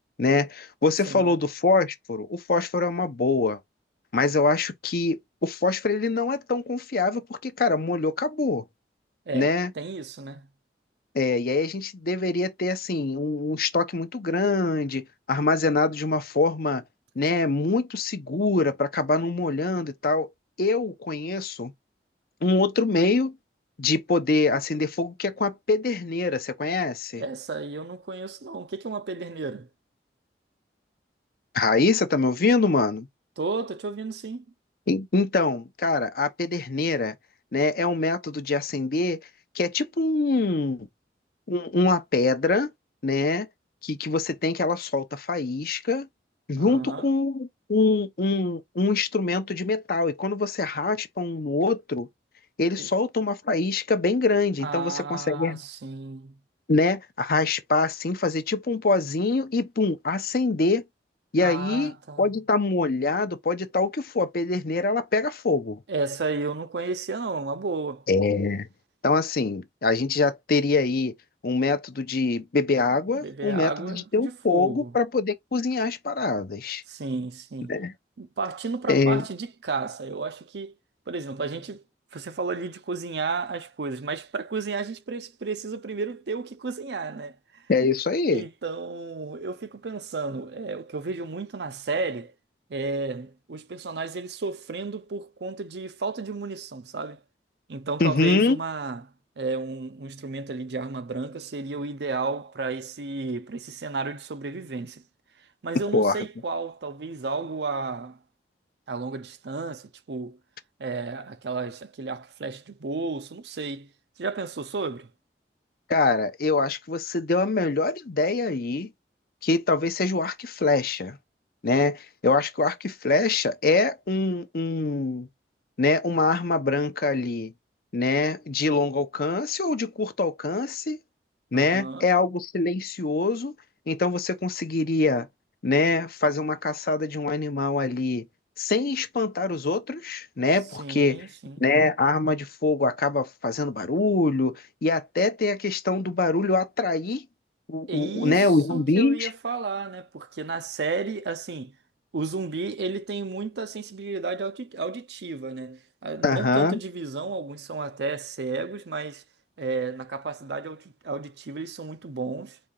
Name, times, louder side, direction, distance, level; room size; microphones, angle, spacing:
voice 1, 0.2-3.6 4.1-8.6 9.3-9.7 11.1-16.8 17.2-20.3 20.6-21.7 22.4-23.4 23.8-27.2 31.5-33.1 34.9-37.1 37.5-39.2 39.5-40.9 41.5-42.7 43.0-43.5 43.8-46.1 46.5-52.1 52.6-55.6 56.7-60.8 61.3-61.9 62.2-65.8 68.1-68.7 69.0-71.1 71.4-76.8 77.7-77.9 78.9-79.2 87.7-88.4 98.0-98.6 105.9-106.2 115.9-118.9 119.4-121.2 121.6-125.3 125.8-127.5 127.9-131.0 131.5-133.5 133.9-135.3 135.6-138.2 138.6-141.3 141.6-147.2 147.7-149.3 156.2-156.8, left 3 dB, 55° left, 0.6 m, -24 dB
voice 2, 1.1-1.4 9.3-10.5 27.1-29.7 33.4-34.4 46.6-47.1 52.7-52.9 54.6-56.4 61.4-62.3 65.9-68.1 73.2-74.9 76.9-77.8 78.2-80.8 81.1-81.8 82.1-87.6 88.3-92.3 92.7-97.2 97.7-99.1 99.4-105.0 105.6-108.2 108.9-110.4 110.8-113.9 114.2-115.1 131.5-132.1 140.8-141.7 147.9-151.7 152.1-159.2 159.6-162.6, right 4 dB, 75° right, 0.6 m, -32 dB
4.3 x 2.8 x 3.7 m
head